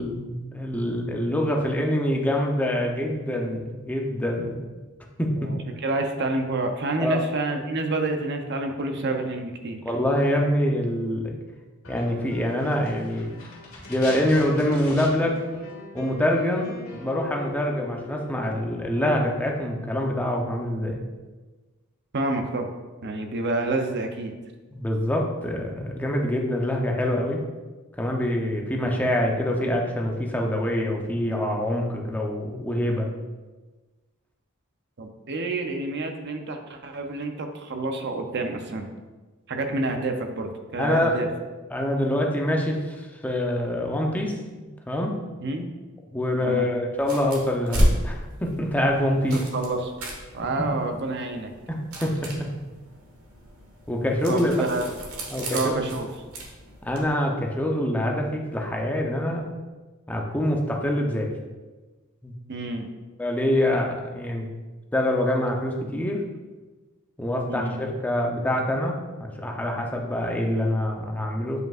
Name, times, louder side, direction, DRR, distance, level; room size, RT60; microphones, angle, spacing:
voice 1, 0.0-4.7 5.2-5.5 7.0-7.2 9.8-11.3 11.9-13.3 13.9-15.4 15.9-21.0 24.7-27.4 28.0-33.1 40.8-41.2 41.7-45.2 46.1-49.4 50.6-50.7 51.7-52.3 53.9-54.5 55.3-55.8 56.8-59.5 60.1-61.3 62.2-62.3 63.2-64.5 64.9-66.2 67.2-71.6, left 1 dB, 10° left, 0 dB, 0.7 m, -25 dB
voice 2, 5.4-9.8 22.1-22.7 23.0-24.3 35.0-38.9 39.5-41.3 45.4-45.7 46.4-46.7 49.3-49.9 50.3-51.5 54.3-54.9 55.5-56.1 62.5-62.9 67.5-67.8, right 2 dB, 55° right, 5 dB, 0.7 m, -28 dB
sound 1, 11.8-13.0 13.3-19.2, left 4 dB, 70° left, 1.5 m, -43 dB
sound 2, 12.6-15.4 15.7-15.8, left 2 dB, 40° left, 1.9 m, -41 dB
sound 3, 47.0-57.1, equal, 80° right, 1.4 m, -32 dB
7.8 x 5.2 x 2.5 m, 1.3 s
head